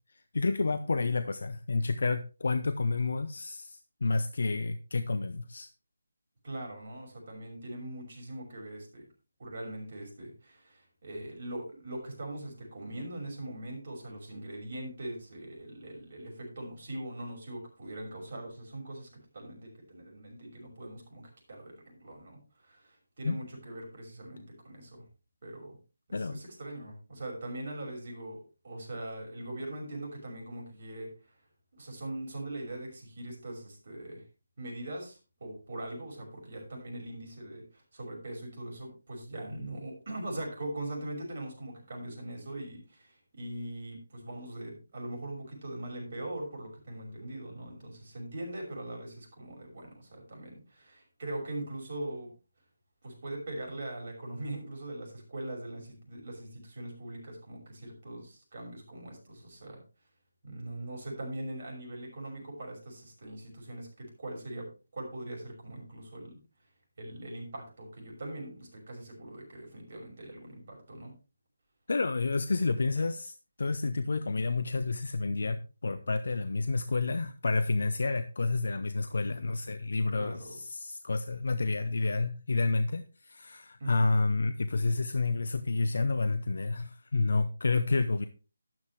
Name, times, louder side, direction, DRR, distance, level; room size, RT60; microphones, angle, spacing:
voice 1, 0.1-5.7 23.2-23.4 26.1-26.4 71.9-88.3, left 3 dB, 60° left, 11 dB, 0.8 m, -30 dB
voice 2, 6.4-9.1 9.4-25.0 25.4-25.8 26.1-31.1 31.7-34.2 34.6-52.3 53.0-59.8 60.4-66.4 67.0-71.1 80.1-80.6 83.8-84.1, right 1 dB, 45° right, 0 dB, 5.9 m, -41 dB
12.0 x 9.8 x 3.3 m, 0.31 s
figure-of-eight pair, 155°, 0 cm